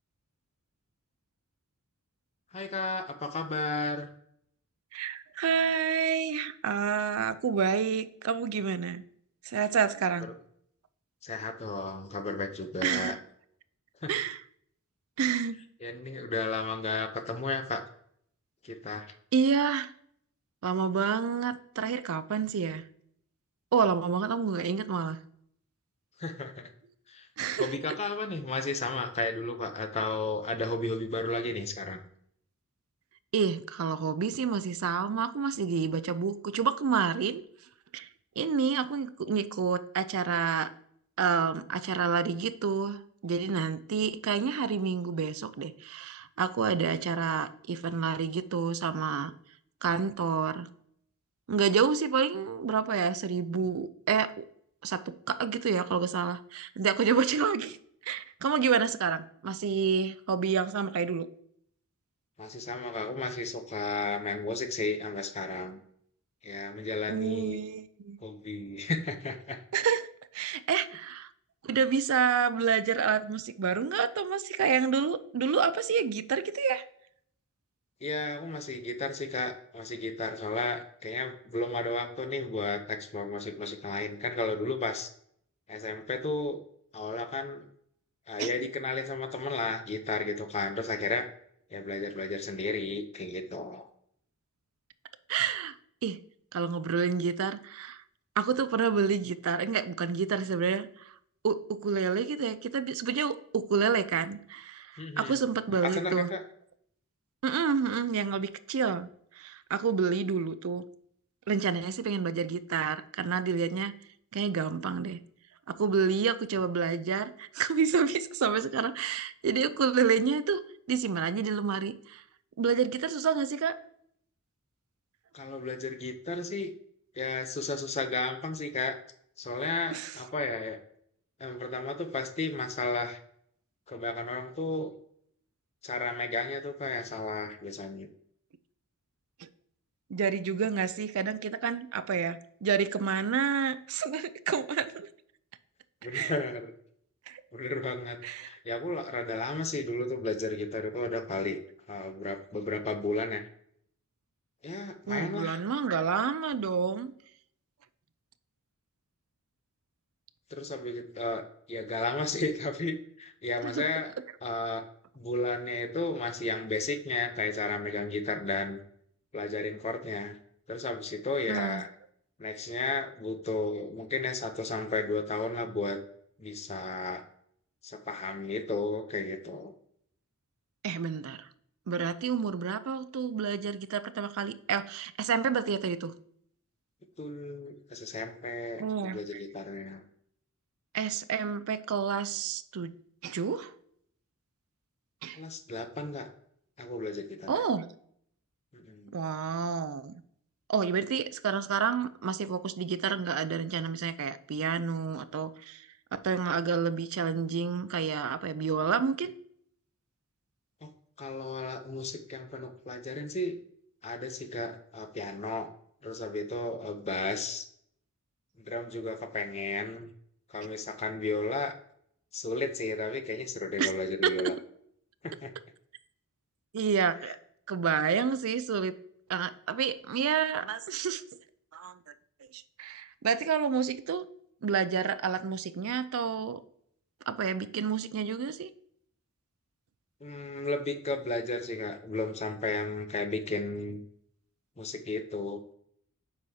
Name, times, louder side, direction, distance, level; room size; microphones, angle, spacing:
voice 1, 2.5-4.1 11.2-13.2 14.0-14.1 15.8-17.8 18.6-19.1 26.2-26.7 27.1-27.3 27.6-32.0 62.4-65.8 66.4-67.6 68.2-69.6 78.0-85.1 85.7-86.6 86.9-87.7 88.3-91.3 91.7-93.9 105.0-105.4 105.8-106.4 125.3-126.7 127.2-129.0 129.4-130.8 131.4-133.2 133.9-134.9 135.8-138.1 146.0-146.7 147.5-151.6 151.9-153.5 154.6-155.6 160.5-164.1 164.4-164.8 165.1-168.8 169.3-170.3 170.7-171.9 172.4-176.0 176.4-177.2 177.8-179.7 187.2-190.0 195.3-196.3 196.8-197.6 198.7-199.1 210.8-210.9 211.2-213.6 214.0-215.7 216.0-217.7 218.6-220.1 220.5-221.7 222.3-224.6 225.2-225.5 227.2-227.3 240.2-244.0 244.8-245.7, left 3 dB, 30° left, 0.6 m, -33 dB
voice 2, 4.9-9.0 9.4-10.3 12.8-13.2 14.1-14.4 15.2-15.6 19.3-19.9 20.6-22.8 23.7-25.2 27.4-27.7 33.3-37.4 37.9-38.1 38.4-40.7 41.2-49.3 49.8-50.7 51.5-54.5 54.8-57.8 58.0-61.3 67.1-68.2 69.7-70.1 70.3-71.3 71.6-76.8 88.4-88.7 95.3-95.7 96.0-96.2 96.5-98.0 98.4-101.1 101.4-106.3 107.4-109.1 109.4-110.8 111.5-113.9 114.3-115.2 115.7-120.6 120.9-122.2 122.6-123.7 129.9-130.1 139.4-139.5 140.1-145.1 146.1-146.3 147.3-147.4 148.2-148.5 155.1-157.1 163.6-163.8 171.5-171.8 180.8-181.5 181.9-186.1 188.8-189.2 190.9-192.9 193.2-193.7 195.2-195.4 197.5-197.9 199.1-200.1 200.7-205.8 206.1-209.3 223.8-223.9 224.2-224.3 226.7-227.4 227.7-228.9 229.3-231.2 231.7-231.9 232.5-234.2 234.6-236.6 237.3-238.7, right 6 dB, 70° right, 0.4 m, -29 dB
7.8 x 5.5 x 2.8 m
head